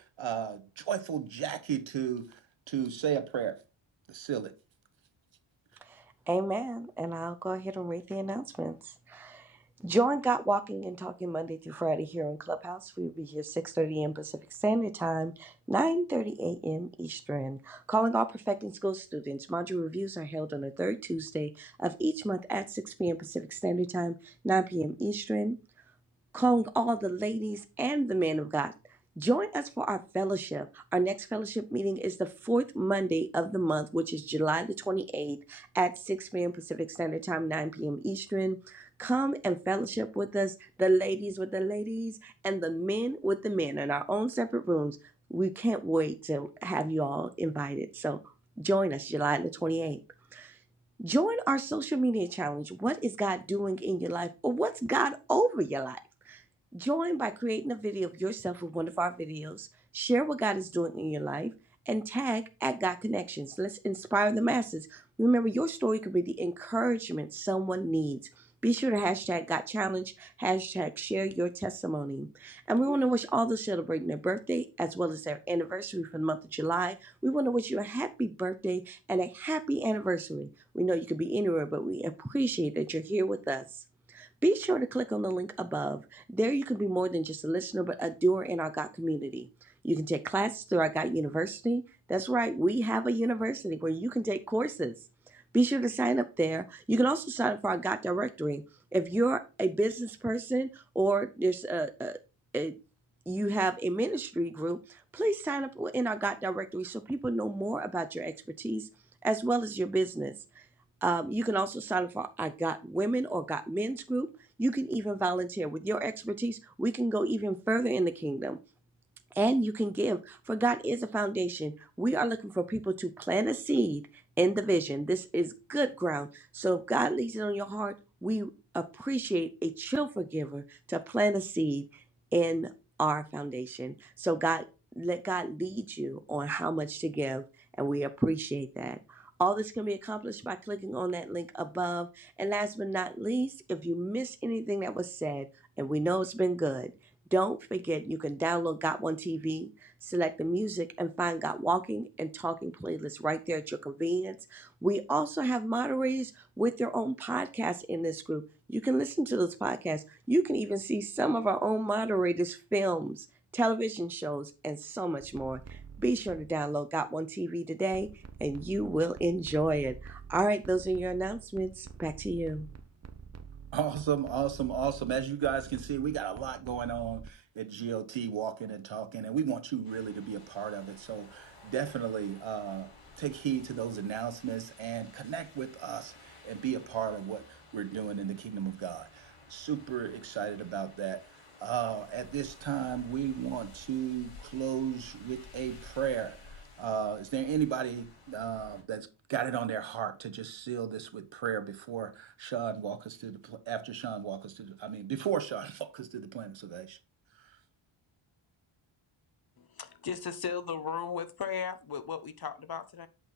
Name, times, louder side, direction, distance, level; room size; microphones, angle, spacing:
voice 1, 0.0-2.4 2.7-3.6 4.1-4.5 173.7-182.9 183.2-191.2 191.6-196.4 196.8-207.0, right 9 dB, 65° right, 0.9 m, -34 dB
voice 2, 5.9-9.6 9.8-25.6 26.3-28.7 29.2-45.0 45.3-48.2 48.6-50.0 50.3-50.6 51.0-56.0 56.3-56.4 56.7-59.7 59.9-61.5 61.9-80.5 80.7-83.8 84.1-91.8 92.1-94.9 95.3-98.6 98.9-102.2 102.5-102.7 103.3-108.9 109.2-110.3 111.0-114.3 114.6-118.6 119.3-124.0 124.4-127.9 128.2-132.0 132.3-132.7 133.0-134.6 135.0-137.4 137.8-145.5 145.8-146.9 147.3-158.4 158.7-163.3 163.5-168.1 168.4-172.7, right 2 dB, 5° right, 0.5 m, -30 dB
sound 1, 165.2-166.6 167.9-177.3, right 6 dB, 35° right, 0.8 m, -47 dB
sound 2, 179.8-198.8, left 3 dB, 90° left, 5.0 m, -54 dB
voice 3, 209.6-213.1, left 7 dB, 45° left, 0.9 m, -36 dB
8.1 x 4.4 x 4.1 m
cardioid pair, 85°, 50 cm